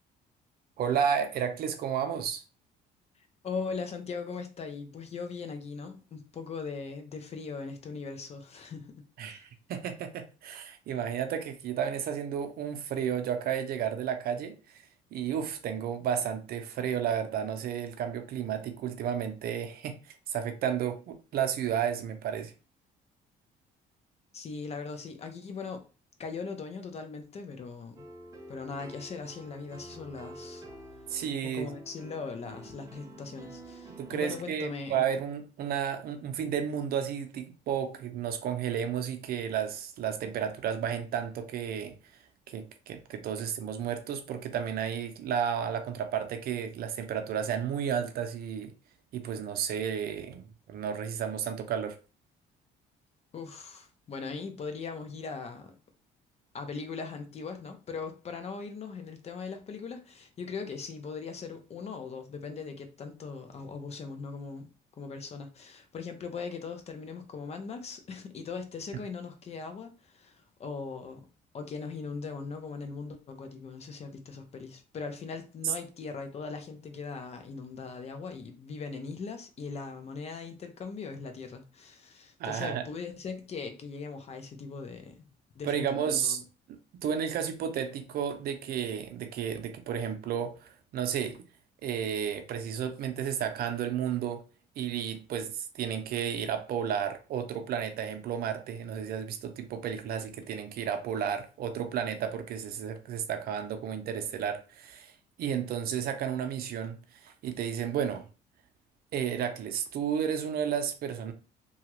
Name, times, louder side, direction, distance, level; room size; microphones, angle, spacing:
voice 1, 0.8-2.4 9.2-14.6 15.1-22.5 31.1-31.8 34.0-41.9 42.5-48.7 49.1-52.0 75.6-75.7 82.4-82.8 85.6-86.4 86.7-91.4 91.8-94.4 94.8-105.1 105.4-108.3 109.1-111.3, right 8 dB, 65° right, 0.6 m, -32 dB
voice 2, 3.4-9.4 24.3-25.8 26.2-28.1 28.5-30.7 31.4-35.0 53.3-55.8 56.5-64.7 65.0-71.2 71.5-85.3 85.6-86.4, left 5 dB, 40° left, 0.6 m, -40 dB
sound 1, 28.0-34.4, right 1 dB, 20° right, 0.6 m, -48 dB
2.8 x 2.4 x 3.0 m
cardioid pair, 110°, 17 cm